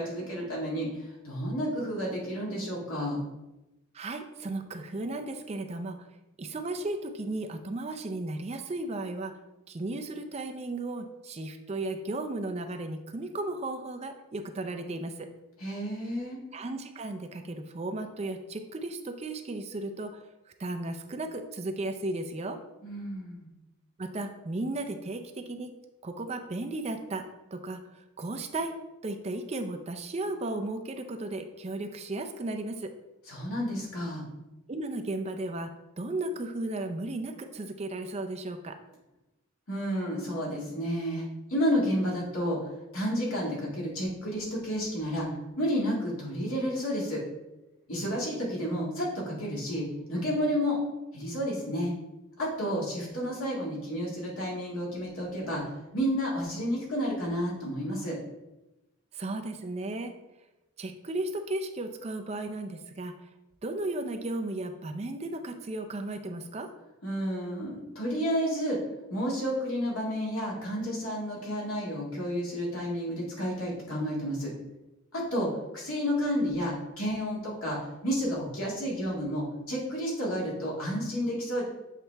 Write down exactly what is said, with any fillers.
続けるためにどんな工夫ができるんでしょうか？はい、その工夫なんですけれども、忙しい時に後回しになりやすい場合は、記入するタイミングをシフトや業務の流れに組み込む方法がよく取られています。へえ。短時間で書けるフォーマットやチェックリスト形式にすると、負担が少なく続けやすいですよ。うん。また、みんなで定期的にここが便利だったとか、こうしたいといった意見を出し合う場を設けることで協力しやすくなります。そうなんですか。今の現場ではどんな工夫なら無理なく続けられそうでしょうか？うん、そうですね。今の現場だと短時間で書けるチェックリスト形式なら無理なく取り入れられそうです。忙しい時でもさっと書けるし、抜け漏れも減りそうですね。あと、シフトの最後に記入するタイミングを決めておけば、みんな忘れにくくなるかなと思います。そうですね。チェックリスト形式を使う場合なんですが、どのような業務や場面での活用を考えてますか？うーん、とりあえず申し送りの場面や患者さんのケア内容を共有するタイミングで使いたいって考えてます。あと、薬の管理や検温とかミスが起きやすい業務もチェックリストがあると安心できそう。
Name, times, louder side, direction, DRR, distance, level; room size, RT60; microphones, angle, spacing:
voice 1, 0.0-3.2 15.6-16.4 22.8-23.5 33.3-34.2 39.7-47.2 47.9-50.8 51.1-51.9 52.4-55.6 55.9-58.2 67.0-68.8 69.1-74.5 75.1-81.6, equal, 85° left, -4 dB, 2.1 m, -31 dB
voice 2, 3.9-6.0 6.4-9.3 9.7-15.3 16.5-20.2 20.5-22.6 24.0-25.7 26.0-28.7 29.0-32.9 34.7-35.7 36.0-38.8 59.1-60.1 60.8-63.1 63.6-66.7, right 2 dB, 30° right, 6 dB, 0.4 m, -35 dB
7.4 x 4.1 x 3.4 m, 0.96 s
head